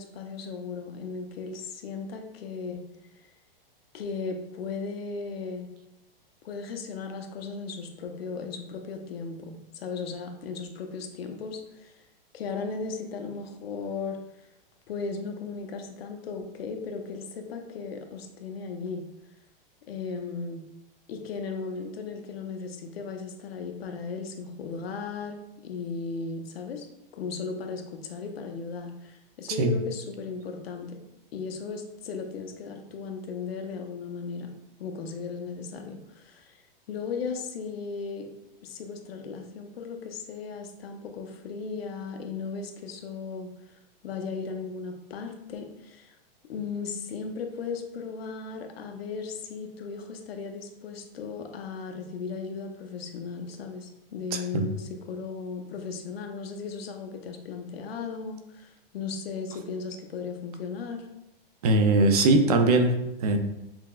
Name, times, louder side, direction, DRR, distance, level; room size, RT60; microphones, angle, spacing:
voice 1, 0.0-2.8 3.9-5.7 6.4-11.9 12.3-14.2 14.9-19.0 19.9-20.7 21.1-26.9 27.1-31.0 31.3-34.5 34.8-36.6 36.9-38.3 38.6-43.5 44.0-46.2 46.5-61.1, left 5 dB, 90° left, 4 dB, 0.7 m, -36 dB
voice 2, 54.3-54.6 61.6-62.9 63.2-63.4, right 2 dB, 40° right, 6 dB, 0.4 m, -21 dB
5.7 x 2.1 x 2.3 m, 0.89 s
supercardioid pair, 165°, 29 cm